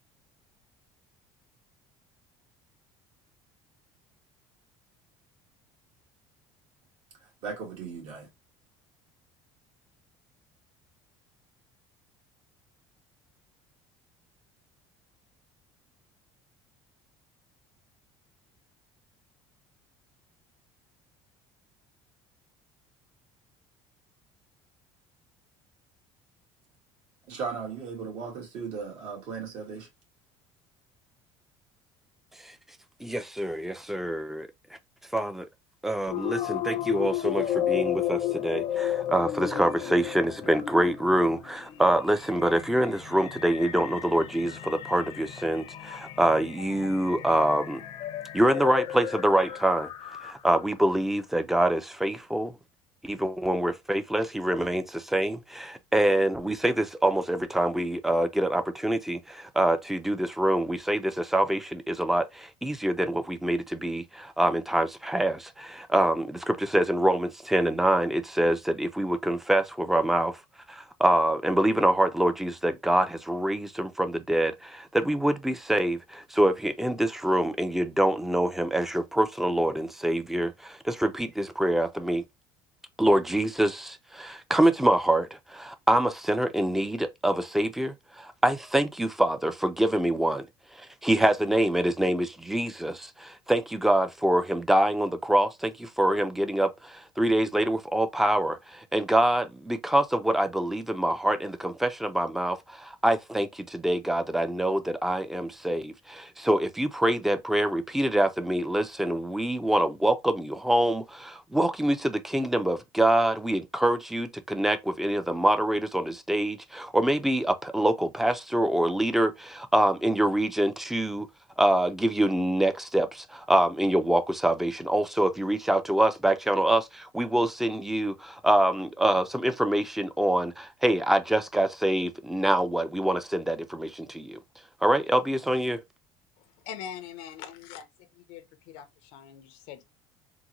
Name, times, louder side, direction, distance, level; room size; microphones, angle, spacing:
voice 1, 7.2-8.3 27.3-29.9, right 5 dB, 70° right, 1.8 m, -37 dB
voice 2, 33.0-34.5 35.1-35.5 35.8-47.8 48.3-52.6 53.0-70.4 70.7-82.2 83.0-121.3 121.6-134.4 134.8-135.8, right 1 dB, 5° right, 0.4 m, -25 dB
sound 1, 36.1-50.6, left 12 dB, 50° left, 0.6 m, -33 dB
voice 3, 136.6-139.9, left 9 dB, 90° left, 0.6 m, -43 dB
3.8 x 2.1 x 2.9 m
cardioid pair, 140°, 11 cm